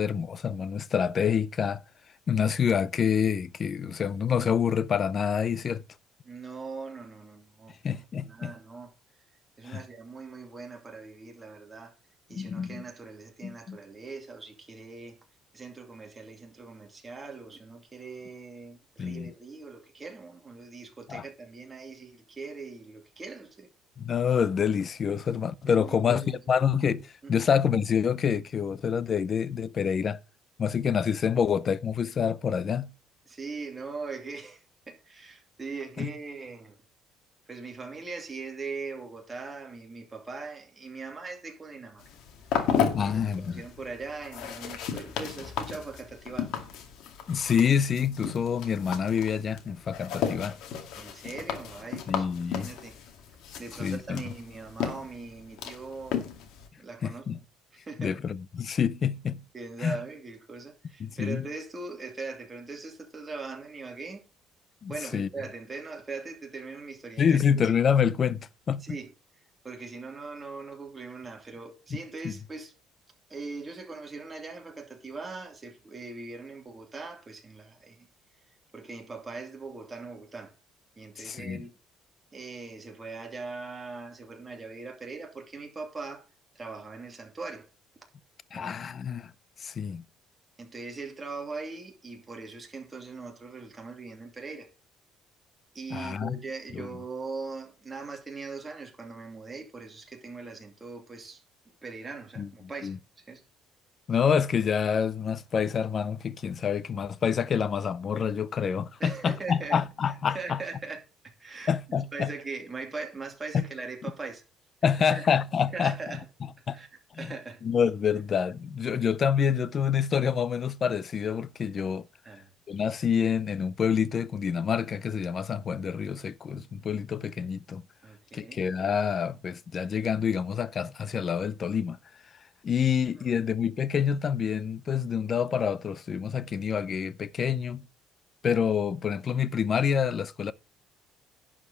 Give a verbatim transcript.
hermosa, hermano, estratégica, una ciudad que, que, o sea, uno no se aburre para nada ahí, ¿cierto? No, no, no, no, no, para nada, no. Es una ciudad muy, muy buena para vivir, la verdad. Y si uno quiere naturaleza, tiene naturaleza, o si quiere centro comercial, hay centro comercial, o si uno quiere río, hay Sí. río, lo que quiera, uno, o discoteca también ahí si quiere, y lo que quiera usted. No, es delicioso, hermano. Pero ¿cómo así, Entonces, hermano? Que yo ujú. estaba convencido que, que vos eras de ahí, de, de Pereira. ¿Cómo así que naciste en Bogotá y cómo fuiste a dar por allá? Sí, no, es que, sí, es que, pues mi familia sí es de Bogotá, mi, mi papá y mi mamá es de Cundinamarca. Ellos se Ah, conocieron por allá, en, en- pues has escuchado Facatativá. sí, sí, incluso mi hermana vive allá, en Facatativá. ¿En serio? Ay, pues Sí, imagínate. De pronto sí, hasta mi, sí. mi mamá o mi, mi tío la conoce. De pronto, sí. ¿Quién sabe qué cosa? Pero Sí, entonces tú, espérate, pero entonces tú estás trabajando en Ibagué. Bueno, sí. espérate, entonces no, espérate, te termino mi historia. Sí, Entonces, sí, termíname el cuento. sí, porque si no, no, no, no concluimos nada. Pero sí, entonces, Sí, pues eh, ellos se conocieron allá en Facatativá, se fu- eh, vivieron en Bogotá, pues en la, eh, porque mi papá es de bogotano, bogotano. Y entonces sí, él eh, se fue allá, se fueron allá a vivir a Pereira porque mi papá trabajaba en el santuario. ah, sí. Entonces él trabajó ahí y por eso es que entonces nosotros resultamos viviendo en Pereira. Y yo, Ah, ya- qué bueno. yo nada más tenía dos años cuando me mudé y por eso es que tengo el acento pues pereirano, o sea, Sí, como paisa, sí. ¿sabes? No, es que ya es más paisa, hermano, que quién sabe que más paisa que la mazamorra, yo creo. Más paisa que, más pa- más paisa que la arepa paisa. No es verdad. Yo, yo también, yo tuve una historia más o menos parecida porque yo, Ah, yo nací en, en un pueblito de Cundinamarca que se llama San Juan de Río Seco. Es un pueblito pequeñito ok. que queda, pues, ya llegando, digamos, acá hacia el lado del Tolima. Y, y desde muy pequeño también, pues, de un lado para otro, estuvimos aquí en Ibagué pequeño, pero, por ejemplo, mi primaria, la escuela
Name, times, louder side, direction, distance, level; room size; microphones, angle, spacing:
voice 1, 0.0-1.8 2.3-5.8 7.8-8.5 9.6-9.8 12.3-12.8 13.4-13.8 19.0-19.3 21.1-21.2 24.0-30.2 30.6-32.9 36.0-36.1 42.9-43.6 47.3-50.6 52.1-52.7 53.8-54.2 57.0-57.4 58.0-59.4 59.8-60.0 61.0-61.5 64.8-65.3 67.2-68.8 72.2-72.3 81.2-81.6 88.5-89.3 89.6-90.0 95.9-96.4 96.7-96.9 102.4-102.5 102.8-103.0 104.1-110.6 111.7-112.3 113.5-113.6 114.8-115.9 116.7-116.8 117.1-117.3 117.6-122.1 122.7-127.8 128.3-132.0 132.6-137.8 138.4-140.5, left 7 dB, 35° left, 0.6 m, -27 dB
voice 2, 6.2-8.9 9.6-11.9 12.3-15.2 15.5-23.7 25.6-26.4 27.2-27.3 33.3-36.8 37.5-42.0 42.5-46.5 50.9-53.0 53.6-56.3 56.8-57.3 57.8-58.2 59.5-64.2 64.9-67.4 68.8-69.1 69.6-72.7 73.3-78.0 78.7-80.5 81.0-81.7 82.3-86.3 86.5-87.7 88.5-88.8 90.6-94.7 95.7-101.4 101.8-103.4 109.0-111.0 111.4-111.7 112.1-114.4 115.1-115.3 115.7-116.2 116.7-116.9 117.2-117.6 122.2-122.5 128.0-128.6 133.2-133.4, right 4 dB, 20° right, 2.7 m, -41 dB
sound 1, 42.0-56.7, left 8 dB, 75° left, 2.1 m, -34 dB
11.0 x 5.1 x 6.8 m
cardioid pair, 140°, 0 cm